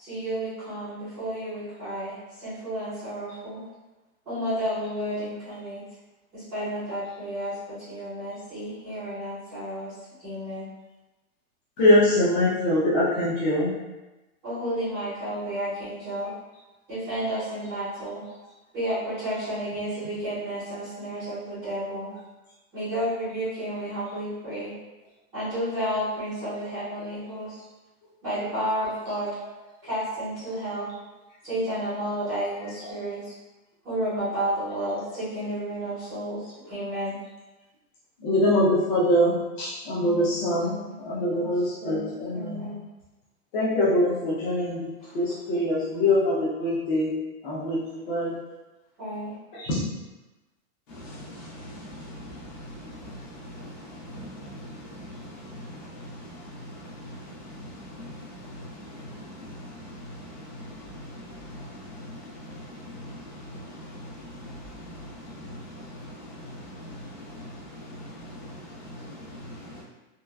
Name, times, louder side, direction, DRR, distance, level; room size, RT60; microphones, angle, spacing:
voice 1, 0.0-3.6 4.2-5.8 6.3-9.9 10.2-10.7 14.4-16.3 16.9-18.2 18.7-22.1 22.7-24.8 25.3-27.5 28.2-29.4 29.8-30.9 31.4-33.3 33.8-37.2 39.9-40.2 40.6-41.0 41.3-41.5 41.8-42.8 45.0-45.1 47.9-48.0 49.0-49.4, right 1 dB, 5° right, -20 dB, 0.4 m, -31 dB
voice 2, 11.8-13.7 38.2-42.6 43.5-44.9 45.1-47.1 47.4-47.8 48.1-48.3 49.5-49.8, left 1 dB, 40° left, -9 dB, 0.6 m, -23 dB
voice 3, 51.0-52.3 53.0-53.7 54.1-55.0 55.7-56.0 56.9-57.2 57.5-57.6 58.0-58.1 59.0-59.4 60.0-60.6 61.1-61.6 61.9-62.2 62.6-62.7 63.5-63.8 64.4-64.5 65.2-65.5 66.0-66.1 66.7-67.5 67.7-67.8 68.3-68.5 68.9-69.1 69.4-69.7, equal, 60° left, -6 dB, 1.2 m, -41 dB
2.9 x 2.4 x 2.2 m, 1.1 s
supercardioid pair, 175°, 41 cm